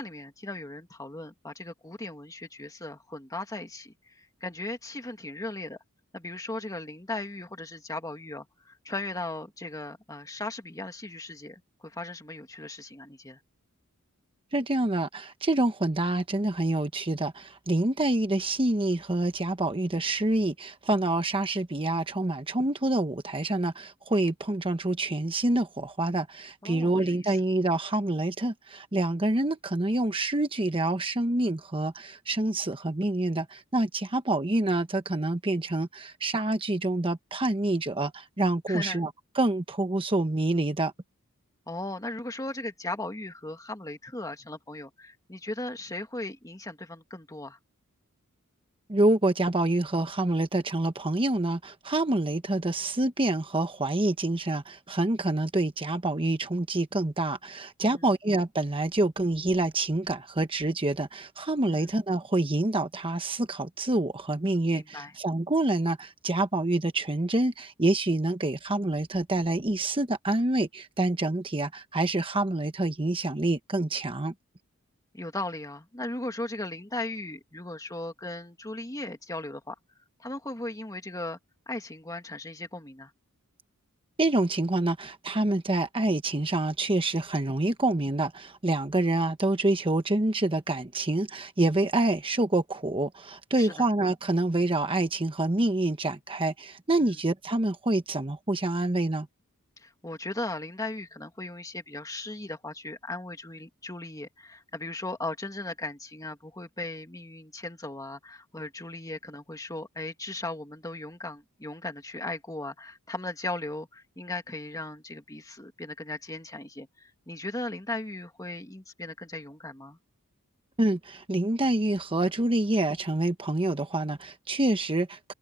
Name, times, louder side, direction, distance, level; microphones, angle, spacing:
voice 1, 0.0-5.8 6.1-13.4 26.6-27.4 38.7-39.0 41.7-47.6 57.8-58.1 61.7-61.9 64.8-65.1 75.1-79.8 80.2-81.4 81.7-83.1 93.6-93.9 97.0-97.2 99.8-120.0, left 2 dB, 15° left, 2.0 m, -37 dB
voice 2, 14.5-40.9 48.9-74.3 84.2-99.3 120.8-125.3, right 2 dB, 25° right, 1.1 m, -27 dB
head